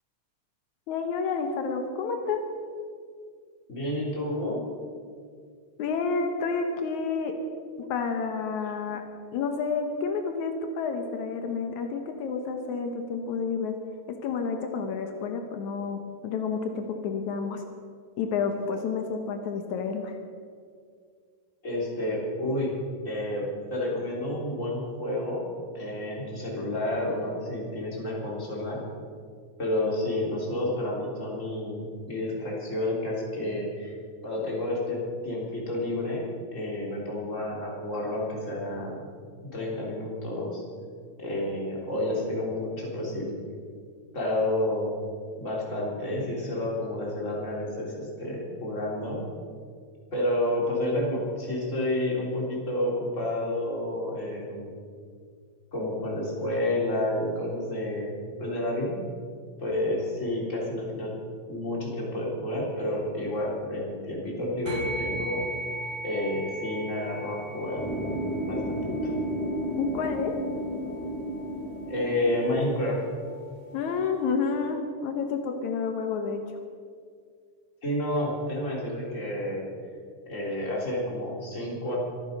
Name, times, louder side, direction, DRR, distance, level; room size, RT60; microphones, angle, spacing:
voice 1, 0.9-2.4 5.8-7.3 7.8-9.0 9.3-13.7 14.1-17.6 18.2-20.2 69.8-70.3 73.7-76.6, left 5 dB, 80° left, 5 dB, 2.5 m, -30 dB
voice 2, 3.7-4.6 21.6-22.7 23.1-25.5 25.7-28.8 29.6-34.0 34.2-36.2 36.5-39.1 39.4-40.6 41.2-43.3 44.1-44.9 45.4-49.2 50.1-54.7 55.7-58.1 58.4-59.0 59.6-61.1 61.5-65.5 66.0-68.0 68.4-69.1 71.9-73.0 77.8-79.7 80.3-82.0, left 1 dB, 25° left, -3 dB, 3.7 m, -30 dB
sound 1, 64.7-74.3, right 1 dB, 45° right, 3.0 m, -40 dB
sound 2, 67.8-72.8, right 1 dB, ahead, 3.2 m, -32 dB
25.0 x 9.8 x 5.4 m, 2.1 s
omnidirectional pair, 3.3 m